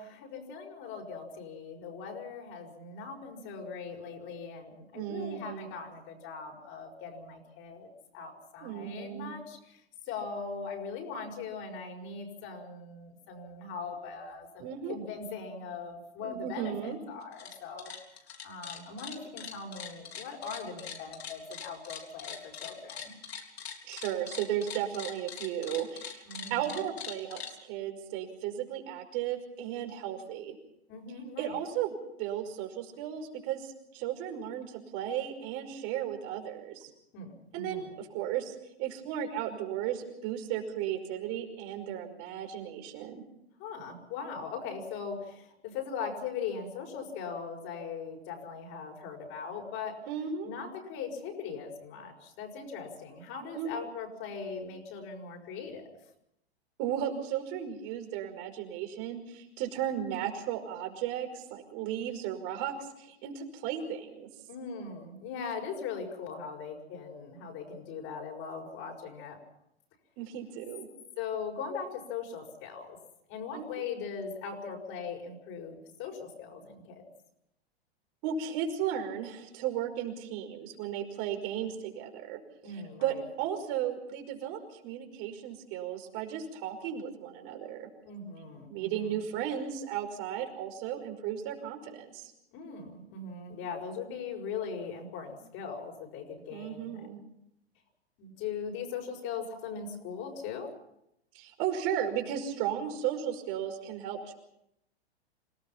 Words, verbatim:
I've been feeling a little guilty. The weather has not been so great lately, and I really haven't Mm. gotten a good job of getting my kids outside Mhm. much. So I really want to, and I need some some help, uh, some Mhm. convincing of what the benefits Mhm. are. So um, I'm wondering if you can tell me what are the main benefits of outdoor play for children? Sure. So there's definitely a few. Mm-hmm. Outdoor play helps kids stay physically active and healthy. Mm-hmm. It Right. also builds social skills because children learn to play and share with others. And then, Mm-hmm. of course, exploring outdoors boosts their creativity and their imagination. Huh. Wow. Okay. So the physical activity and social skills I definitely have heard about, but Mhm. not the creativity as much. That's interesting. How does Mhm. outdoor play make children more creative? Well, children use their imagination to turn natural objects like leaves or rocks into playthings. Mm, yeah, it is really cool how they can how they can do that. I love watching it. Me too. So, going back to social skills, in what Mhm. way does outdoor play improve social skills in kids? Well, kids learn to work in teams when they play games together, Mm, but right. also they develop communication skills by just talking with one another. Mhm. Meeting new Mhm. friends outside also improves their confidence. Mm, mhm. Yeah, those would be really important skills that they could gain. hmm Do these social skills help them in school too? Oh, sure, because strong social skills can help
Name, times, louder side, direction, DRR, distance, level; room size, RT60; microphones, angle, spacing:
voice 1, 0.0-9.8 10.1-23.2 26.2-26.8 30.9-31.6 37.1-37.9 43.6-50.0 50.4-56.0 64.5-69.4 71.2-73.0 73.3-77.1 82.6-83.2 88.1-89.2 92.5-97.1 98.2-100.7, left 5 dB, 40° left, 2 dB, 6.1 m, -40 dB
voice 2, 4.9-5.7 8.6-9.3 14.6-15.0 16.2-17.0 23.9-26.2 26.5-30.5 31.4-31.9 32.2-36.9 37.5-43.2 50.1-50.5 53.5-53.9 56.8-64.3 70.2-70.9 73.5-73.8 78.2-87.9 88.7-92.3 96.5-97.2 101.3-104.3, right 10 dB, 45° right, 5 dB, 5.3 m, -35 dB
sound 1, 17.2-17.5 17.8-27.5, left 7 dB, 75° left, 3.8 m, -42 dB
27.5 x 18.5 x 6.0 m, 0.79 s
hypercardioid pair, 105°, 32 cm